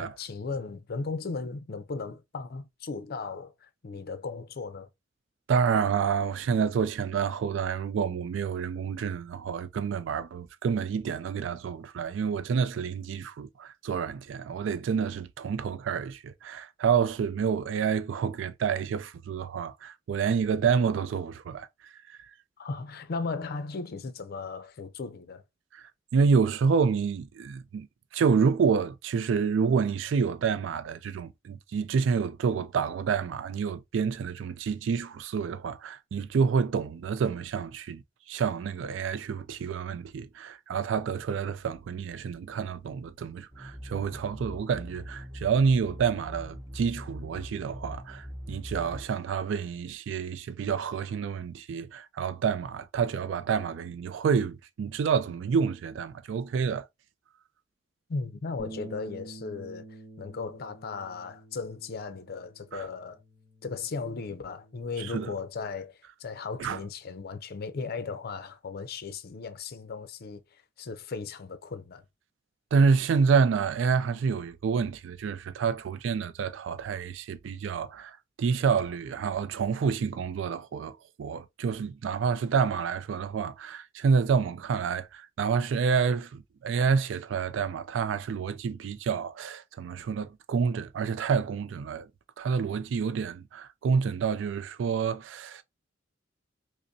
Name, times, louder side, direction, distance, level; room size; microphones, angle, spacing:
voice 1, 0.0-4.9 22.6-25.4 58.1-63.2 63.6-72.0, left 4 dB, 55° left, 0.5 m, -36 dB
voice 2, 5.5-22.2 25.7-27.9 28.1-56.9 62.7-62.9 65.0-65.3 66.6-66.8 72.7-92.1 92.4-95.6, right 6 dB, 70° right, 0.3 m, -28 dB
sound 1, 43.5-49.0, equal, 20° right, 1.5 m, -42 dB
Bass guitar, 58.6-64.8, right 2 dB, 40° right, 0.9 m, -48 dB
5.1 x 2.0 x 2.6 m
head